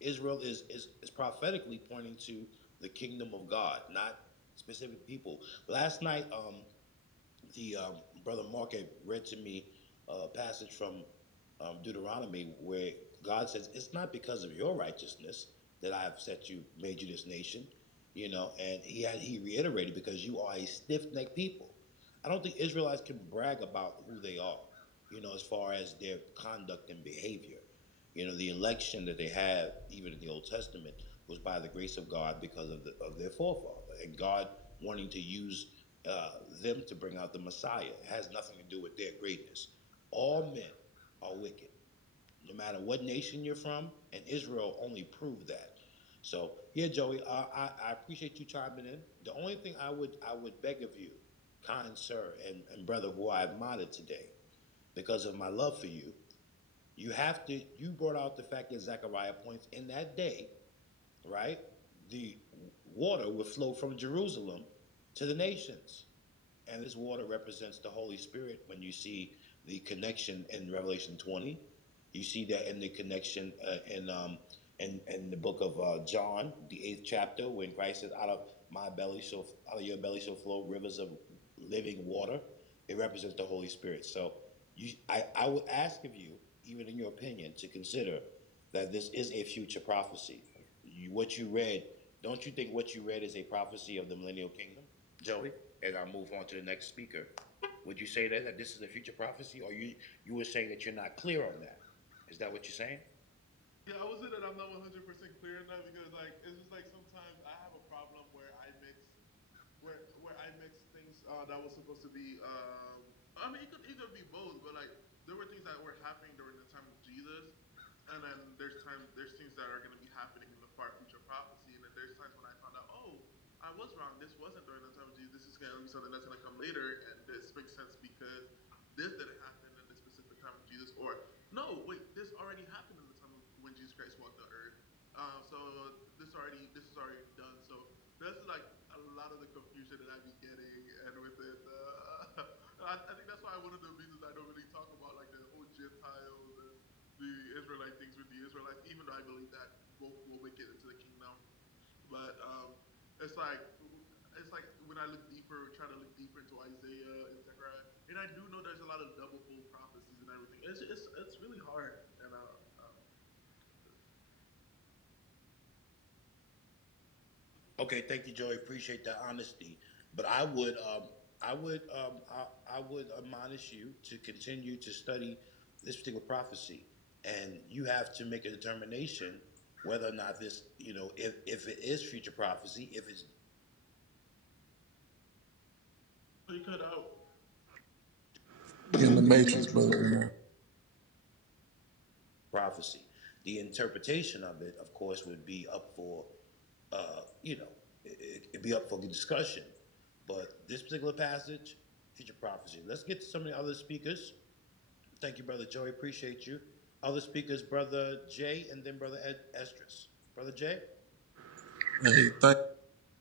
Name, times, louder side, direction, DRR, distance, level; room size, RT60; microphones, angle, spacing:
voice 1, 0.0-2.5 2.8-4.1 4.7-6.6 7.4-9.6 10.1-11.0 11.6-15.5 15.8-17.7 18.1-21.7 22.0-27.6 28.1-30.9 31.3-34.5 34.8-39.7 40.1-41.7 42.4-46.5 46.7-51.2 51.6-54.3 55.0-56.1 57.0-60.5 61.2-61.6 62.0-64.6 65.2-66.0 66.7-71.6 72.1-78.4 78.7-82.4 82.9-84.3 84.8-86.4 86.6-88.2 88.7-91.8 92.2-94.9 95.2-95.5 95.8-97.3 97.6-103.0 109.5-109.6 117.8-118.2 167.8-171.1 171.4-175.4 175.8-176.8 177.2-179.4 179.8-183.3 188.9-190.1 192.5-196.2 196.9-197.7 198.0-199.7 200.3-201.7 202.2-204.3 205.2-206.6 207.0-210.1 210.4-210.8, left 4 dB, 35° left, 13 dB, 0.6 m, -39 dB
sound 1, 28.5-35.2, equal, 15° right, 3.6 m, -55 dB
voice 2, 103.9-108.9 109.8-114.9 115.2-117.5 118.1-123.2 123.6-128.4 128.7-134.7 135.1-137.8 138.2-138.6 138.9-146.8 147.2-151.4 151.8-152.7 153.2-154.0 154.3-163.0 186.5-187.4, left 4 dB, 75° left, 10 dB, 1.1 m, -50 dB
voice 3, 188.6-190.3 211.4-212.5, right 7 dB, 85° right, 19 dB, 0.5 m, -26 dB
8.8 x 8.8 x 3.9 m, 0.67 s
head